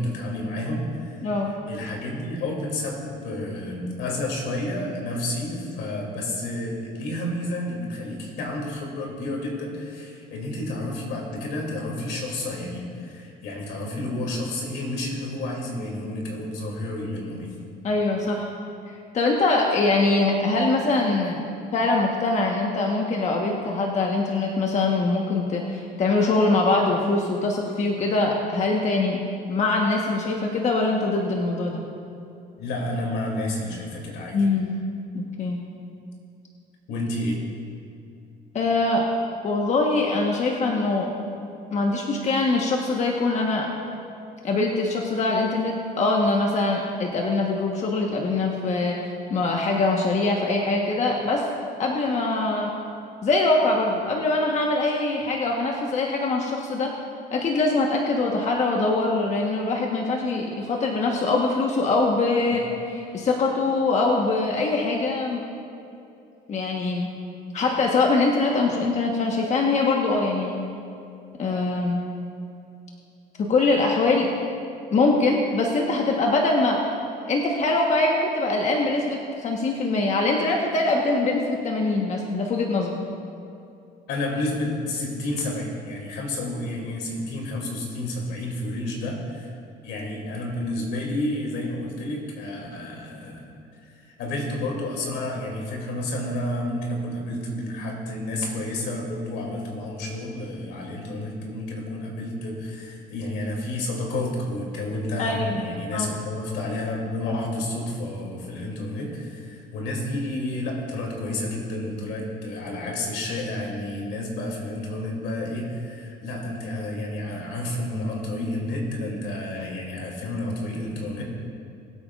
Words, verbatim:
بتتعاملي معاهم، آه. الحاجات دي آه بتسبب أذى شوية نفسي، فبس ليها ميزة إنِّك بتخلّيكِ عندِك خبرة كبيرة جدًا إن أنتِ تعرفي بعد كده تعرفي الشخص يعني يعني تعرفي اللي هو شخص إيه، مش اللي هو عايز يبيّنه لِك أو الظاهري منّه إيه. أيوه صح. طَب أنت يعني هل مثلًا فعلًا مقتنع إن أنت ممكن لو قابلت حد على الإنترنت مثلًا وممكن ت تعملوا شغل مع بعض بفلوس وتثق فيه وكده، هل أنت يعني مع الناس اللي شايفة كده والّا أنت ضد الموضوع ده؟ لأ، أنا مع الناس اللي شايفة كده عادي. إمم، أوكي. وأنتِ إيه؟ آآ والله أنا شايفة إنه ما عنديش مشكلة إن الشخص ده يكون أنا قابلت الشخص ده على الإنترنت، آه، إن مثلًا اتقابلنا في جروب شغل، اتقابلنا في م حاجة مشاريع، في أي حاجة كده، بس قبل ما زي الواقع برضه، قبل ما أنا هاعمل أي حاجة أو هانفذ أي حاجة مع الشخص ده، أكيد لازم أتأكد وأتحرى وأدوّر، لإن الواحد ما ينفعش يخاطر بنفسه أو بفلوسه أو بثقته أو بأي حاجة يعني حتى سواء من الإنترنت أو مش الإنترنت، فأنا شايفاها إن هي برضه آه يعني آمم في كل الأحوال ممكن، بس أنت هتبقى بدل ما أنت في الحياة الواقعية ممكن تبقى قلقان بنسبة خمسين في المِيّة على الإنترنت هتقلق بت بنسبة تمانين مثلًا، ده في وجهة نظري. أنا بنسبة ستين، سبعين يعني خمسة و يعني ستين، خمسة وستين، سبعين في الrange ده، يعني أنا بالنسبة لي زي ما قُلت لِك آآ قابلت برضه أصل أنا يعني الفكرة مثلًا إن أنا ممكن أكون قابلت ب حد ناس كويسة برضه وعملت معاهم شغل على الإنترنت، ممكن أكون قابلت يعني أنا في صداقات كو كوّنتها من أيوه، يعني ناس آه. اتعرّفت عليها بمحض الصدفة في الإنترنت، والناس دي لأ، طلعت كويسة جدًا وطلعت على عكس الشائع إن الناس بقى في الإنترنت بقى إيه، لأ ده أنتِ يعني عارفة من عن طريق النت، ده أنت يعني عارفاه من عن طريق الإنترنت.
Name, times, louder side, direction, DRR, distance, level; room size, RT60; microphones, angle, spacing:
voice 1, 0.0-1.3 1.7-17.6 32.6-34.4 36.9-37.4 84.1-89.5 89.8-93.5 93.8-121.2, left 1 dB, 85° left, -1 dB, 2.7 m, -30 dB
voice 2, 1.2-1.5 17.8-18.5 19.1-21.4 21.7-29.2 29.5-31.8 34.3-34.8 35.1-35.6 38.5-39.1 39.4-41.1 41.7-43.7 44.4-49.0 49.3-51.4 51.8-52.7 53.2-57.0 57.3-65.4 66.5-67.1 67.5-70.6 71.4-72.0 73.4-74.3 74.9-76.9 77.3-83.0 105.2-105.6 105.9-106.1, left 3 dB, 45° left, 0 dB, 1.2 m, -23 dB
22.0 x 8.5 x 2.5 m, 2.6 s
cardioid pair, 110°, 17 cm